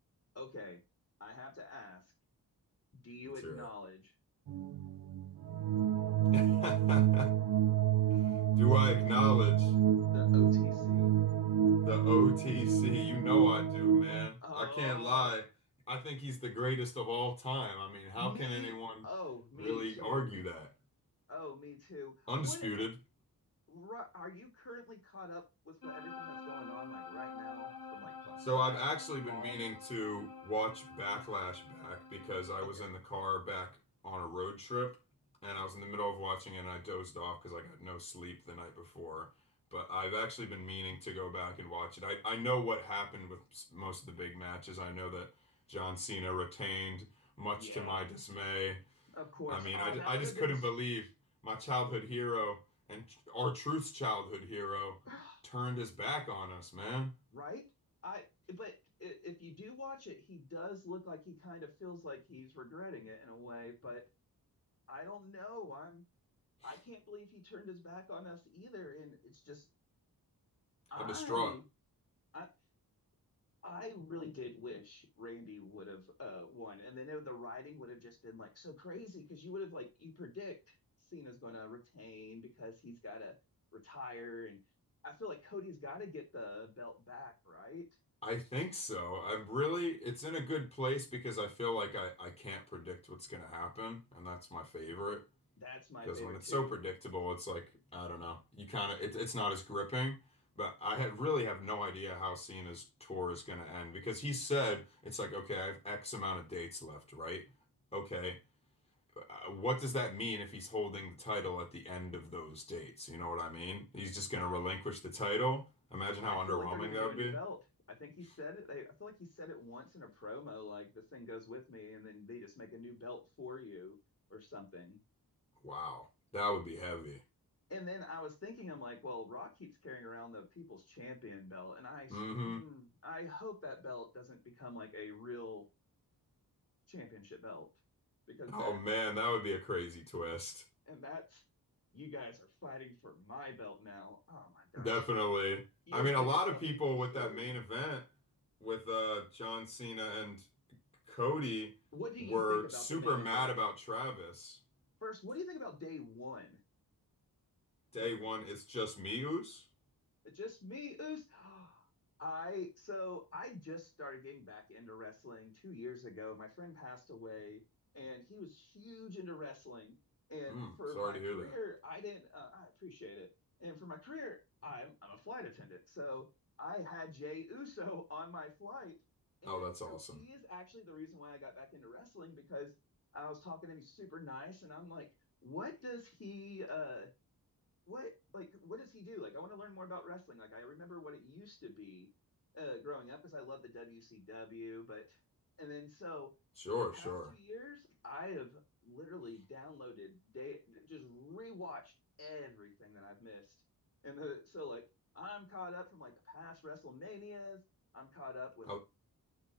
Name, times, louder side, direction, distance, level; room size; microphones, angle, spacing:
voice 1, 0.3-0.8 1.2-2.0 2.9-4.1 8.9-9.0 10.1-11.1 14.4-15.3 18.1-18.7 19.0-20.3 21.3-22.7 23.7-28.8 29.2-29.6 32.6-32.9 47.6-48.1 49.1-50.5 55.0-55.4 57.3-57.6 58.0-58.7 59.0-64.0 64.9-66.0 66.6-69.7 70.9-71.6 72.3-72.5 73.6-80.8 81.1-83.3 83.7-84.6 85.0-87.9 95.6-96.8 114.3-114.5 116.3-117.6 117.9-124.0 124.3-125.0 127.7-135.6 136.9-137.7 138.3-138.8 140.9-141.4 141.9-145.3 145.9-146.8 147.1-147.5 151.9-153.5 155.0-156.6 158.0-158.4 160.2-161.8 162.2-167.6 167.9-170.0 170.3-173.3 173.6-176.3 176.6-178.9 179.4-182.7 183.1-185.1 185.4-187.1 187.9-192.1 192.5-195.2 195.6-196.3 196.8-201.9 202.2-203.5 204.0-204.8 205.1-207.6 207.9-208.8, left 3 dB, 40° left, 3.9 m, -46 dB
sound 1, 4.5-14.3, right 10 dB, 80° right, 0.6 m, -28 dB
voice 2, 6.3-7.3 8.2-9.7 11.8-15.4 15.9-19.0 19.6-20.7 22.3-22.9 28.4-33.8 34.0-35.0 35.4-39.3 39.7-45.3 45.7-47.1 47.4-48.8 49.5-51.1 51.4-52.6 52.9-55.0 55.5-57.1 71.0-71.5 88.2-95.2 96.1-100.2 100.6-107.4 107.9-108.4 109.2-117.4 125.6-126.1 126.3-127.2 132.1-132.6 138.5-140.6 144.8-145.6 145.9-148.0 148.6-150.4 151.1-151.7 152.3-154.6 157.9-159.6 170.5-171.5 179.4-180.2 196.6-197.3 208.7-208.8, left 2 dB, 15° left, 4.3 m, -38 dB
sound 2, 25.8-32.7, left 5 dB, 60° left, 2.5 m, -49 dB
9.4 x 6.9 x 4.1 m
wide cardioid pair, 90°, 38 cm